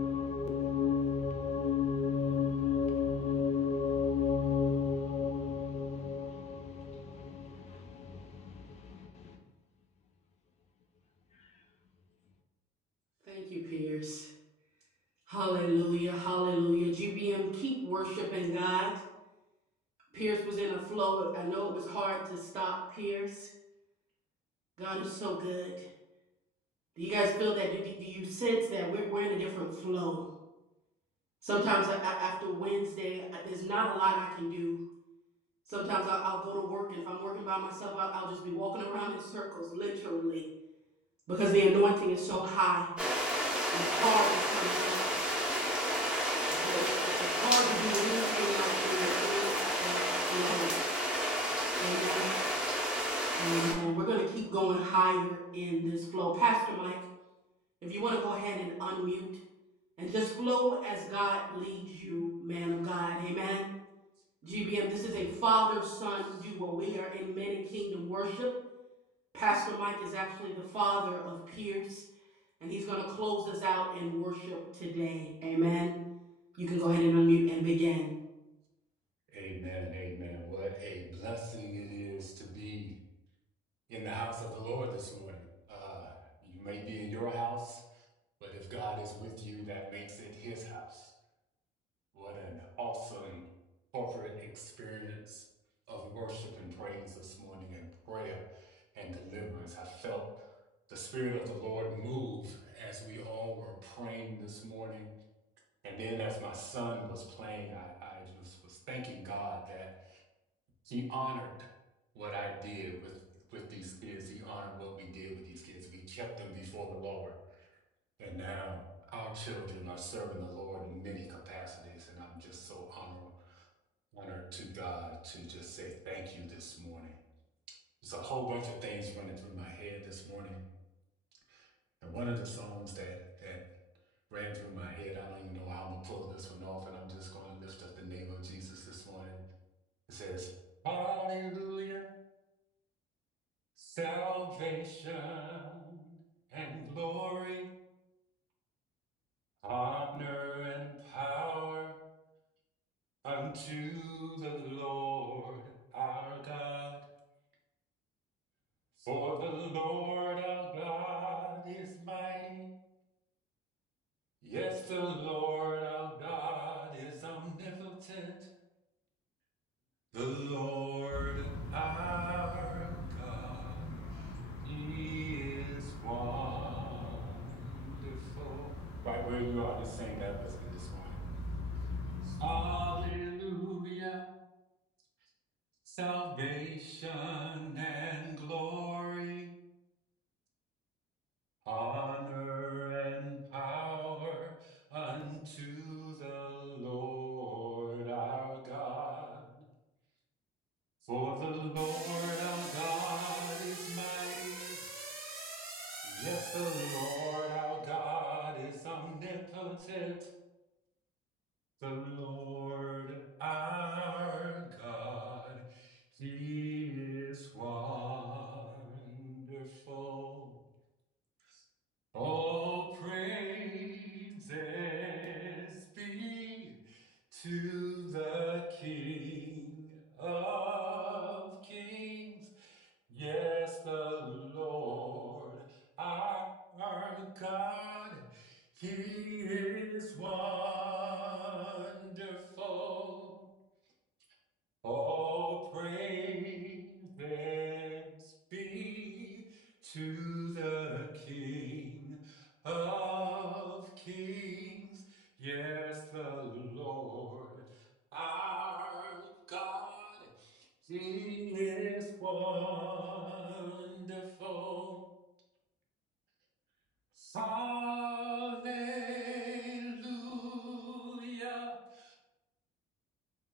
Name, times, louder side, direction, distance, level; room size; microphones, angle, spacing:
voice 1, 0.0-9.4, left 6 dB, 40° left, 0.5 m, -33 dB
voice 2, 13.3-14.3 15.3-18.9 20.1-23.5 24.8-25.9 27.0-30.2 31.4-34.8 35.7-40.4 41.3-42.9 43.7-45.1 46.5-50.7 51.8-52.3 53.4-57.0 57.8-59.2 60.0-63.6 64.4-68.5 69.3-72.0 72.6-75.9 76.6-78.1, right 1 dB, 40° right, 0.8 m, -32 dB
sound 1, 43.0-53.7, equal, 5° right, 0.7 m, -31 dB
voice 3, 79.3-82.9 83.9-88.1 88.4-91.1 92.1-93.4 93.9-95.4 95.9-100.5 100.9-105.1 105.8-110.2 110.8-111.7 112.1-113.1 113.5-117.7 118.2-118.8 119.1-123.7 124.1-127.2 128.0-130.6 131.5-131.7 132.0-133.6 134.3-139.4 140.1-140.5 140.8-142.1 143.8-146.2 146.5-147.7 149.6-151.9 153.2-157.0 159.0-162.7 164.4-168.5 170.1-178.7 179.0-181.2 182.2-184.3 185.9-189.5 191.7-199.6 201.0-204.8 206.0-210.3 211.8-220.6 221.5-221.6 222.1-236.4 236.7-243.5 244.8-265.1 267.1-272.2, right 2 dB, 75° right, 0.7 m, -40 dB
sound 2, 171.1-183.1, left 2 dB, 90° left, 0.5 m, -41 dB
sound 3, 201.8-208.0, right 2 dB, 60° right, 1.2 m, -44 dB
3.7 x 2.4 x 2.2 m
cardioid pair, 110°, 17 cm